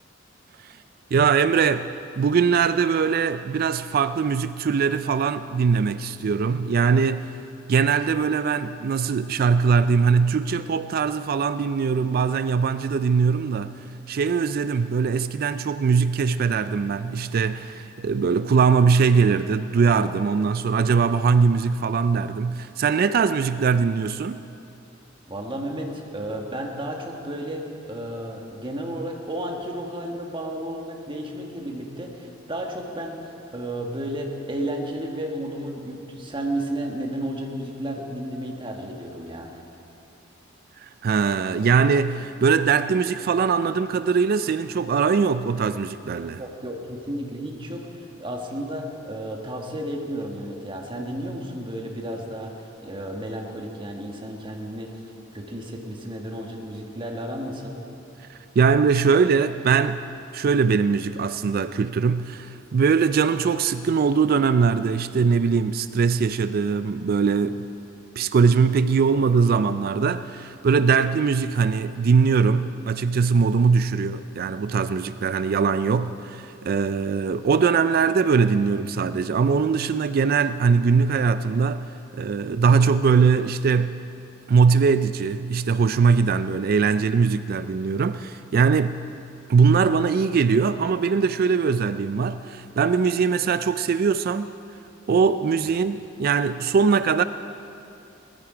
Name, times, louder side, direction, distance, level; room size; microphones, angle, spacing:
voice 1, 1.1-1.9 2.2-7.4 7.7-24.4 40.8-46.4 58.6-60.1 60.3-67.7 68.2-84.0 84.5-89.0 89.5-94.5 95.1-97.2, right 5 dB, 50° right, 0.3 m, -21 dB
voice 2, 25.3-39.6 46.4-55.0 55.3-57.8 95.6-95.7, right 1 dB, 25° right, 1.6 m, -32 dB
19.0 x 13.5 x 4.9 m
head